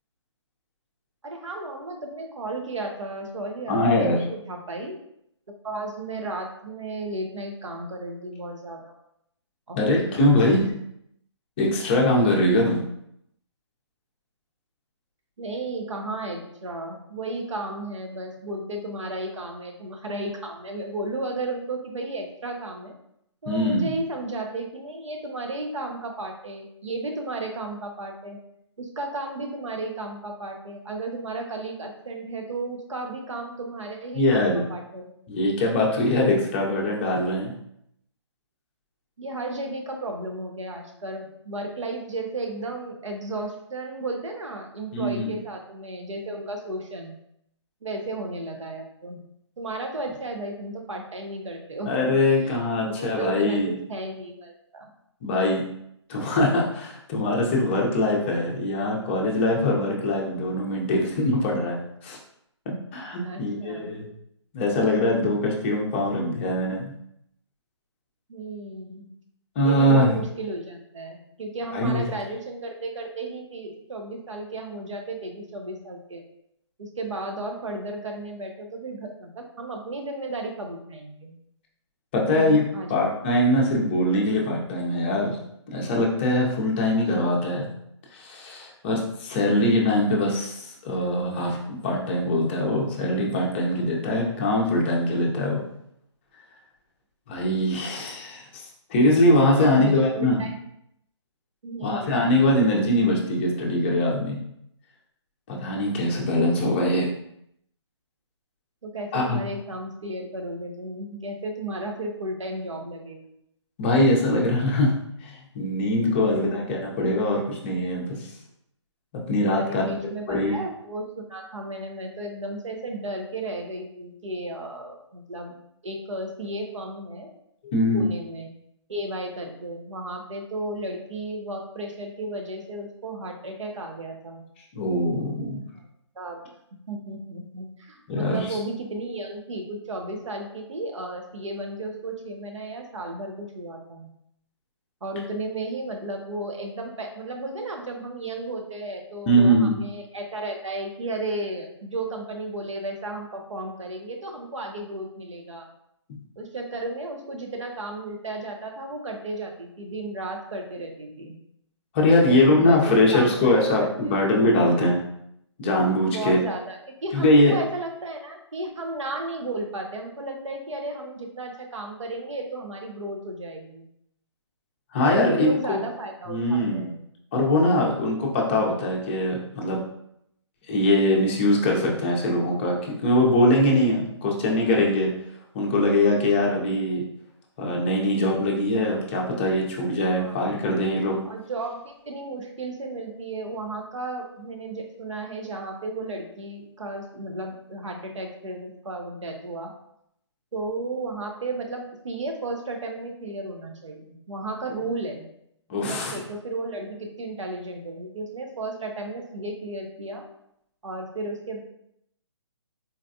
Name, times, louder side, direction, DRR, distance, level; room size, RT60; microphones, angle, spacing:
voice 1, 1.2-5.0 5.6-8.9 9.7-10.3 15.4-22.9 23.4-28.4 28.8-35.1 39.2-47.1 47.8-49.2 49.6-51.9 52.4-54.9 63.2-63.9 68.3-69.1 69.6-76.2 76.8-81.3 82.2-83.1 99.6-100.6 101.6-102.3 108.8-113.2 116.0-116.5 119.6-125.5 125.8-127.3 127.9-128.5 128.9-134.4 135.7-135.8 136.2-136.4 136.9-144.1 145.0-155.7 156.4-161.4 162.2-163.4 163.8-164.3 166.0-173.8 175.2-177.0 186.4-186.5 190.2-190.3 191.2-199.7 200.5-205.3 205.8-210.2 210.8-211.6, right 2 dB, 85° right, 3 dB, 0.7 m, -34 dB
voice 2, 3.7-4.3 9.8-10.7 11.6-12.8 23.5-23.9 34.1-34.7 35.3-37.5 44.9-45.3 51.9-53.7 55.2-55.6 56.1-62.2 62.7-64.1 64.5-66.9 69.6-70.2 71.7-72.0 82.1-82.6 82.9-85.4 85.7-87.7 88.1-95.7 97.3-98.6 98.9-100.4 101.8-104.4 105.5-107.1 109.1-109.4 113.8-114.9 115.2-118.3 119.1-119.8 120.3-120.6 127.6-128.0 134.7-135.6 138.1-138.6 149.3-149.7 161.9-165.0 165.6-166.4 167.1-167.5 174.9-175.8 176.3-176.9 177.3-179.8 180.7-185.1 185.5-187.0 187.6-191.2 205.7-206.2, left 1 dB, 25° left, -1 dB, 0.5 m, -22 dB
4.0 x 2.2 x 2.6 m, 0.75 s
hypercardioid pair, 155°, 15 cm